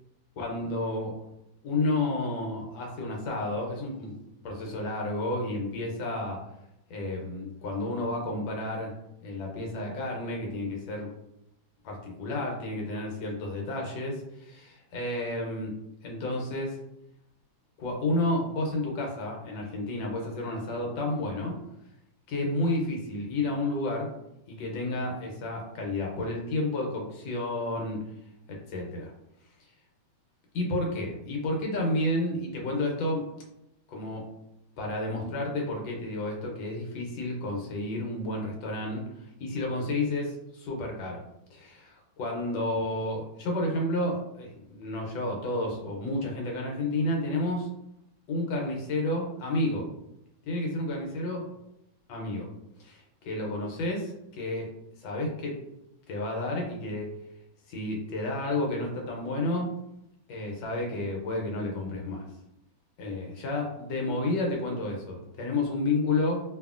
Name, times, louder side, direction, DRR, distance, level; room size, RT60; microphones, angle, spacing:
voice 1, 0.4-1.1 1.6-6.4 6.9-8.9 9.2-11.1 11.8-15.7 16.0-16.8 17.8-21.6 22.3-24.1 24.5-28.0 28.5-29.1 30.5-33.3 33.9-34.3 34.8-39.0 39.4-41.2 41.5-47.7 48.3-49.9 50.5-51.4 52.1-52.5 52.8-54.7 55.0-55.6 56.1-57.1 57.7-59.7 60.3-62.2 63.0-66.4, left 2 dB, 80° left, 0 dB, 1.4 m, -31 dB
2.7 x 2.7 x 2.4 m, 0.83 s
omnidirectional pair, 2.1 m